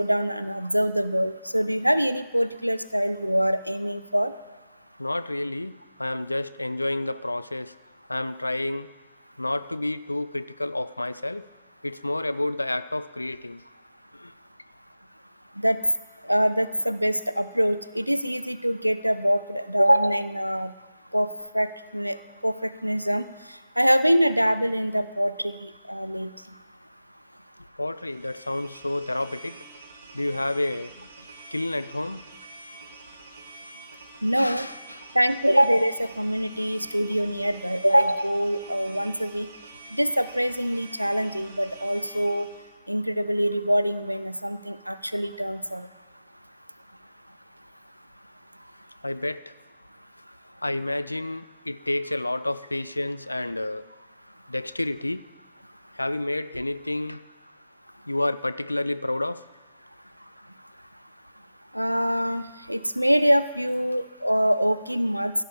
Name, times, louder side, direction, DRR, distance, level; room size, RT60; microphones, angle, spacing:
voice 1, 0.0-4.3 15.6-15.8 16.2-20.7 21.1-21.3 21.5-22.2 22.4-23.3 23.8-26.3 34.2-34.7 35.1-39.5 39.9-42.5 42.9-45.9 61.7-65.3, equal, 90° right, 14 dB, 0.4 m, -24 dB
voice 2, 5.0-7.7 8.1-8.9 9.4-11.5 11.8-13.6 14.1-14.3 27.8-29.6 30.1-31.1 31.5-32.2 34.4-35.2 49.0-49.5 50.6-53.9 54.5-55.2 55.9-57.2 58.1-59.4, left 1 dB, 85° left, 16 dB, 0.3 m, -29 dB
sound 1, 27.9-42.7, right 3 dB, 70° right, 1.3 m, -47 dB
15.0 x 7.4 x 4.8 m, 1.2 s
figure-of-eight pair, 90°, 0 cm